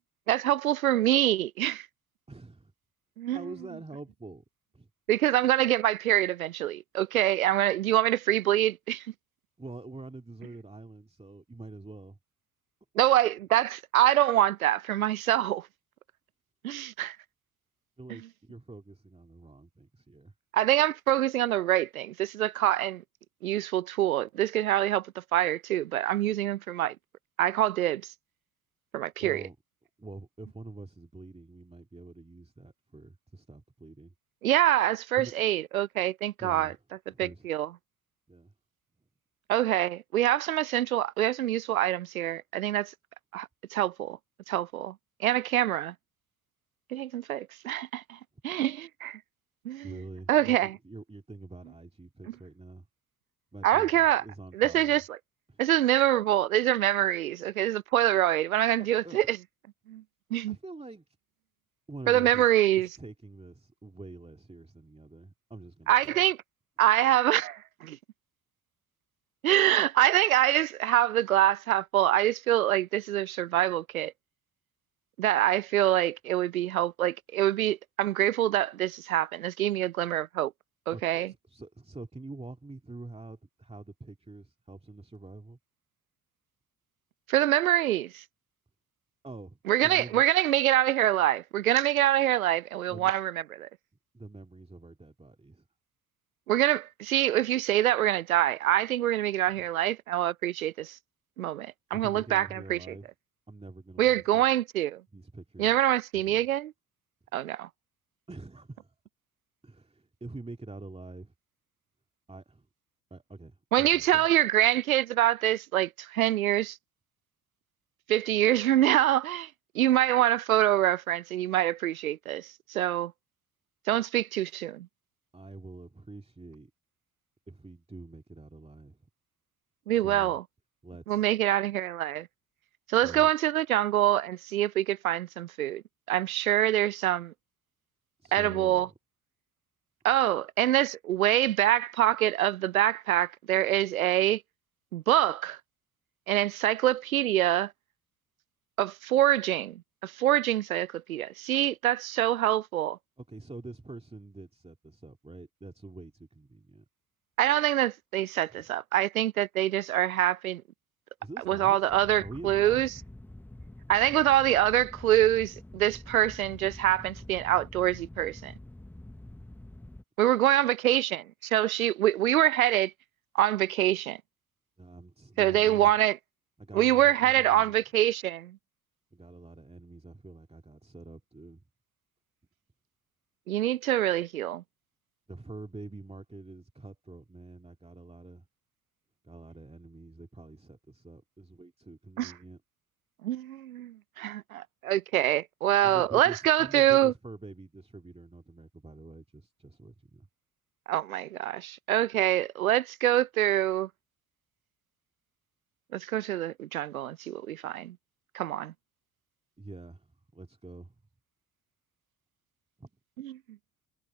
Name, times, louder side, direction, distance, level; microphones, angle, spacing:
voice 1, 0.3-1.9 3.2-3.4 5.1-9.1 13.0-15.7 16.6-17.2 20.5-23.0 23.4-27.0 27.4-28.1 28.9-29.4 34.4-36.7 37.2-37.7 39.5-42.9 43.3-44.2 44.5-44.9 45.2-45.9 46.9-48.2 48.4-49.2 49.6-50.0 50.3-50.8 53.6-54.2 54.5-55.0 55.6-59.4 59.9-60.0 60.3-60.6 62.1-62.9 65.9-66.4 66.8-68.0 69.4-74.1 75.2-80.5 80.9-81.3 87.3-88.2 89.7-93.7 96.5-101.0 101.4-102.9 104.0-105.0 105.6-106.7 107.3-107.7 113.7-116.8 118.1-119.5 119.7-123.1 123.9-124.9 129.9-130.4 131.1-132.3 132.9-135.8 136.1-137.3 138.3-138.9 140.0-144.4 144.9-145.6 146.3-147.7 148.8-153.0 157.4-160.6 161.5-162.9 163.9-168.5 170.2-172.9 173.3-174.2 175.4-176.2 176.7-178.6 183.5-184.6 192.2-192.3 193.2-197.1 200.9-203.9 205.9-208.0 208.3-208.7 213.2-213.3, right 13 dB, 90° right, 0.6 m, -25 dB
voice 2, 2.3-2.7 3.3-4.4 4.7-4.9 9.6-12.2 18.0-20.3 29.2-29.6 30.0-34.1 35.2-35.3 36.4-36.8 37.1-37.5 38.3-38.5 49.8-52.9 53.5-55.0 55.5-55.6 58.8-59.2 60.5-61.2 61.9-62.5 62.8-66.3 80.9-85.6 89.2-90.2 92.9-93.1 94.1-95.7 99.5-99.7 101.9-103.1 103.5-104.4 105.1-105.8 106.1-106.4 108.3-108.9 109.6-111.3 112.3-112.7 113.1-114.3 125.3-126.7 127.5-129.1 129.9-130.4 130.8-131.3 132.9-133.3 138.2-138.9 153.2-156.8 158.5-158.7 161.2-161.9 162.2-162.9 174.8-175.9 176.6-177.8 179.1-181.6 185.3-188.5 189.2-192.6 195.8-200.3 209.6-211.0 212.8-212.9, right 3 dB, 15° right, 2.6 m, -46 dB
room tone large empty bass hum rumble mosque, 161.9-170.0, left 1 dB, 5° left, 0.9 m, -47 dB
hypercardioid pair, 55°, 41 cm